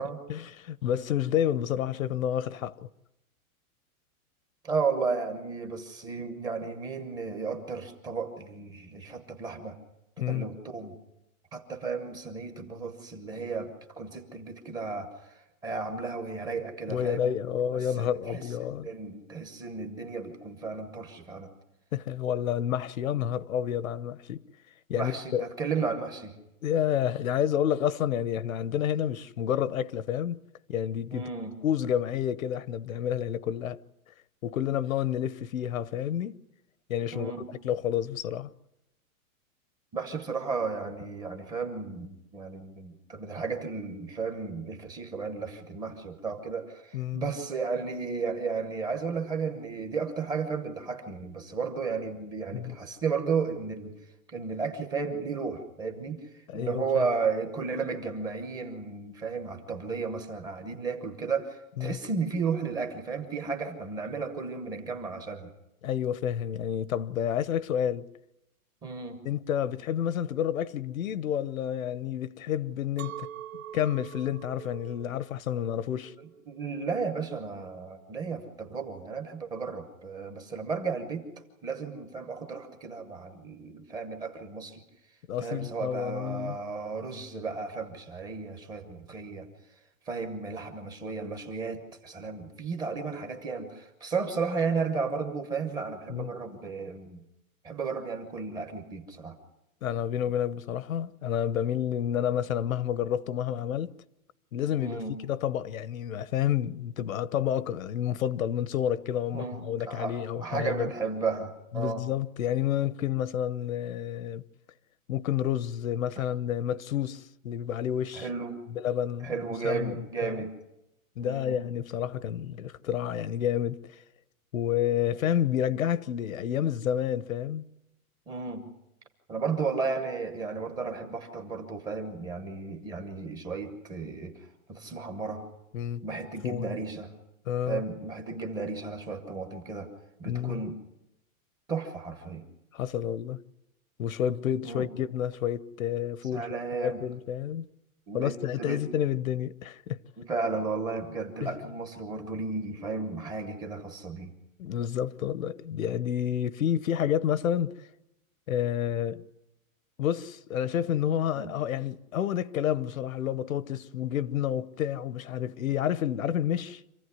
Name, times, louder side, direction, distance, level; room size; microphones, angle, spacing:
voice 1, 0.3-2.9 10.2-10.4 16.9-18.9 21.9-24.4 24.9-25.5 26.6-30.4 30.7-31.3 31.6-33.8 34.4-36.4 36.9-37.3 37.6-38.5 46.9-47.3 52.5-52.8 56.5-57.0 61.8-62.0 65.8-68.1 69.2-73.3 73.7-76.1 85.3-86.6 96.1-96.3 99.8-103.9 104.5-110.9 111.7-114.4 115.1-118.3 118.7-120.3 121.2-123.8 124.5-127.6 135.7-136.0 136.4-136.9 137.5-137.8 140.3-140.6 142.7-143.4 144.0-147.7 148.1-150.0 151.4-151.5 154.6-157.8 158.5-159.2 160.0-166.8, left 10 dB, 65° left, 1.0 m, -29 dB
voice 2, 4.6-9.8 10.3-10.9 11.5-17.3 17.7-21.5 24.9-26.4 31.1-31.5 37.1-37.5 39.9-53.9 54.3-65.5 68.8-69.2 76.5-81.3 81.6-84.8 85.4-89.5 90.1-97.2 97.6-99.4 104.8-105.2 109.3-112.0 116.2-116.3 118.1-118.6 119.2-120.5 121.2-121.6 128.3-128.7 129.3-135.5 136.0-137.1 137.7-139.9 140.2-140.8 141.7-142.5 144.6-144.9 146.3-147.0 148.1-148.9 150.2-154.3 161.3-161.5, right 4 dB, 10° right, 0.8 m, -34 dB
Chink clink, 73.0-78.2, right 10 dB, 70° right, 1.4 m, -45 dB
27.0 x 15.5 x 9.5 m
hypercardioid pair, 170°, 43 cm